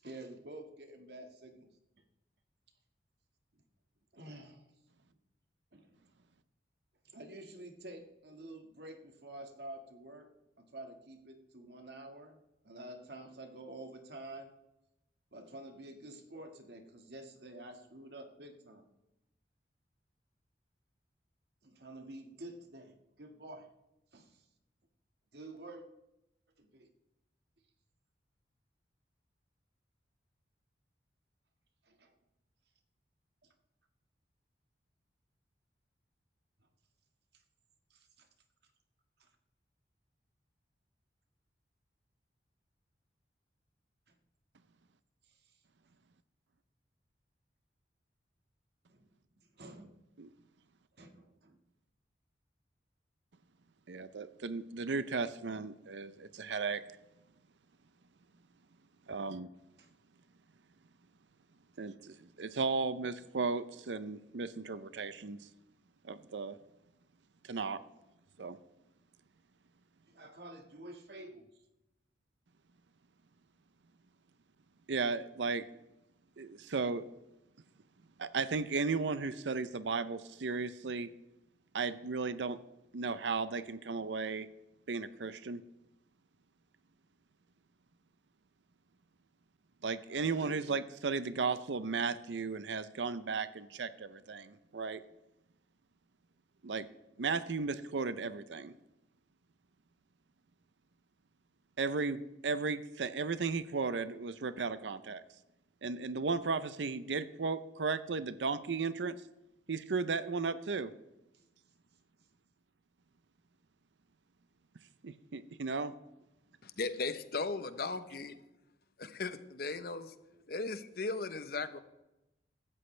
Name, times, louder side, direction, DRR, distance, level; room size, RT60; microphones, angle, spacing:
voice 1, 0.0-1.7 3.5-3.6 4.1-4.7 5.7-5.9 7.0-10.3 10.6-14.5 15.3-18.8 21.6-23.7 24.1-24.4 25.3-25.8 26.6-26.9 31.8-32.1 33.4-33.5 37.9-38.3 39.2-39.3 45.3-45.4 48.9-49.1 49.3-49.9 50.9-51.6 59.8-59.9 70.1-71.5 90.1-90.5 120.3-120.4, right 1 dB, 65° right, 5 dB, 1.8 m, -49 dB
voice 2, 53.9-56.8 59.1-59.5 61.8-65.4 66.0-66.6 67.4-67.8 68.4-68.6 74.9-75.6 76.4-77.0 78.2-81.1 81.7-82.6 82.9-84.5 84.9-85.6 89.8-95.0 96.6-96.9 97.2-98.7 101.8-105.2 105.8-109.2 109.7-110.9 115.0-115.9, right 4 dB, 80° right, 13 dB, 0.6 m, -35 dB
voice 3, 116.6-118.4 119.0-120.1 120.5-121.8, left 3 dB, 55° left, 11 dB, 0.9 m, -37 dB
16.0 x 13.0 x 3.3 m, 0.91 s
head